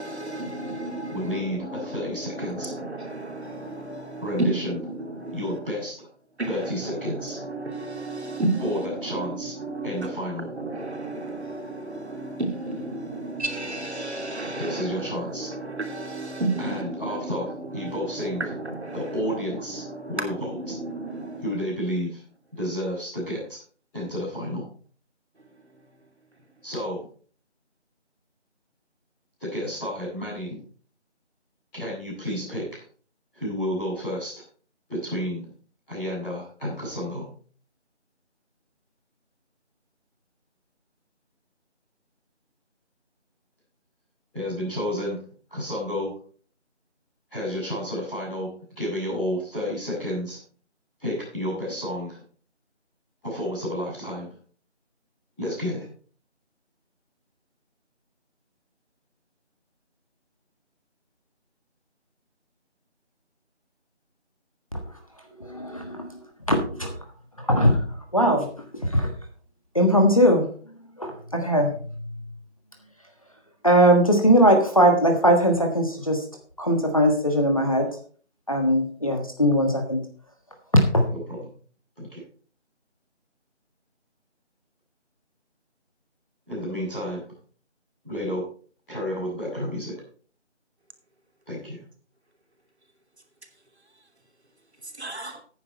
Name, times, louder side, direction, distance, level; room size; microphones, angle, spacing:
voice 1, 0.0-1.3 2.4-4.5 5.2-5.4 6.4-6.5 7.5-8.7 9.2-9.3 9.6-10.1 10.6-15.0 15.5-17.0 18.6-18.9 19.9-20.1 20.8-21.4 95.0-95.4, right 2 dB, 65° right, 2.9 m, -32 dB
voice 2, 1.1-2.7 4.2-4.8 5.3-5.9 6.4-7.4 8.6-9.5 9.8-10.5 14.6-15.5 16.6-18.5 18.9-20.7 21.4-22.2 22.5-23.6 23.9-24.6 26.6-27.0 29.4-30.6 31.7-32.6 33.3-34.4 34.9-35.5 35.9-37.3 44.3-45.2 45.5-46.1 47.3-50.4 51.0-52.2 53.2-54.3 55.4-55.8 81.1-81.5 81.9-82.2 86.5-87.2 88.0-88.4 88.9-89.9 91.4-91.8, equal, ahead, 2.8 m, -31 dB
voice 3, 65.4-66.1 66.5-66.9 67.5-67.8 68.1-68.5 68.8-69.1 69.7-70.5 71.0-71.7 73.6-76.2 76.6-77.9 78.5-80.0 80.9-81.0, equal, 30° left, 1.4 m, -20 dB
11.0 x 9.3 x 4.4 m
figure-of-eight pair, 180°, 35 cm